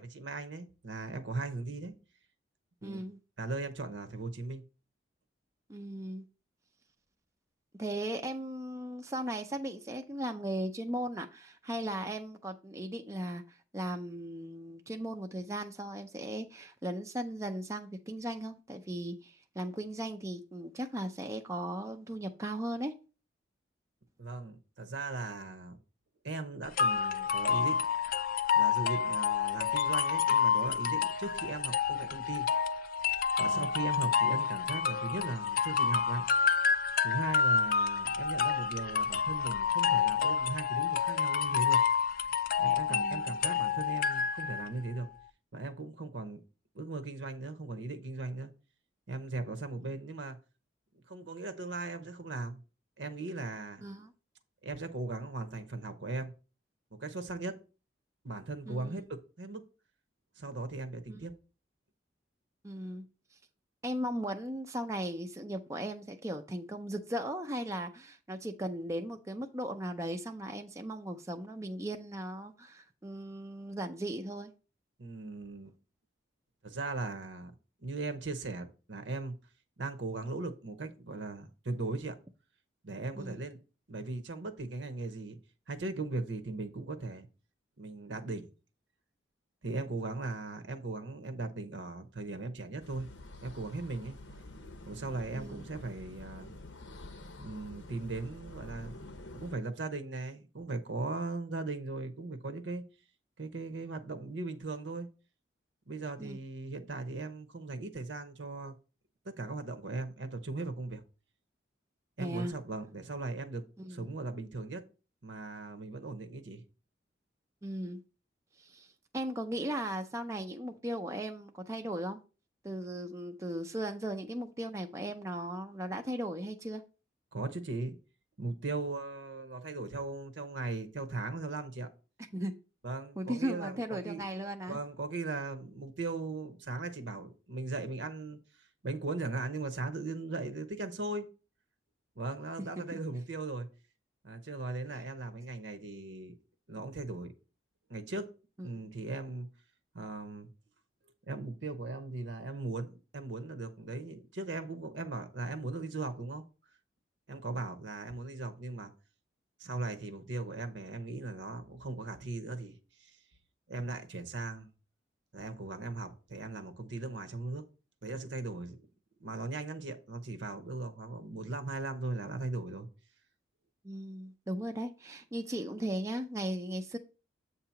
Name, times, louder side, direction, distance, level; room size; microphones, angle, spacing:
voice 1, 0.0-1.9 2.8-3.0 3.4-4.6 24.2-25.8 26.2-27.8 28.5-32.5 33.4-36.3 37.0-41.8 42.6-45.1 45.5-46.4 46.7-48.5 49.1-50.4 51.1-52.6 53.0-53.8 54.6-56.3 56.9-57.6 58.2-59.6 60.4-61.3 75.0-75.8 76.6-77.5 77.8-79.3 79.8-82.1 82.8-83.6 83.9-85.4 85.7-87.3 87.8-88.5 89.6-93.1 93.4-94.2 94.8-96.5 97.4-98.9 99.3-102.8 103.4-105.1 105.9-108.7 109.2-111.0 112.2-113.6 113.9-114.8 115.2-116.6 127.3-128.0 128.4-131.9 132.8-134.3 134.7-138.4 138.8-141.3 142.2-143.7 144.2-146.3 146.7-147.3 147.9-148.3 148.6-149.5 149.9-150.5 151.3-156.4 157.3-158.9 159.6-162.7 163.0-163.2 163.7-164.7 165.3-167.6 168.0-168.9 169.2-172.9, right 3 dB, 75° right, 0.9 m, -38 dB
voice 2, 2.8-3.2 5.7-6.2 7.8-22.9 33.4-33.7 42.9-43.3 53.8-54.1 58.7-59.0 61.1-61.2 62.6-63.1 63.8-74.5 83.2-83.4 95.3-95.6 106.2-106.4 112.2-112.5 113.8-114.0 117.6-118.0 118.6-118.9 119.1-122.2 122.6-126.8 132.3-132.5 133.2-134.8 142.9-143.0 144.9-145.0 148.6-148.8 173.8-177.0, right 1 dB, 15° right, 0.5 m, -37 dB
sound 1, 26.8-44.7, left 6 dB, 50° left, 0.4 m, -29 dB
sound 2, 92.8-99.6, left 2 dB, 85° left, 0.8 m, -48 dB
7.9 x 2.8 x 5.7 m
head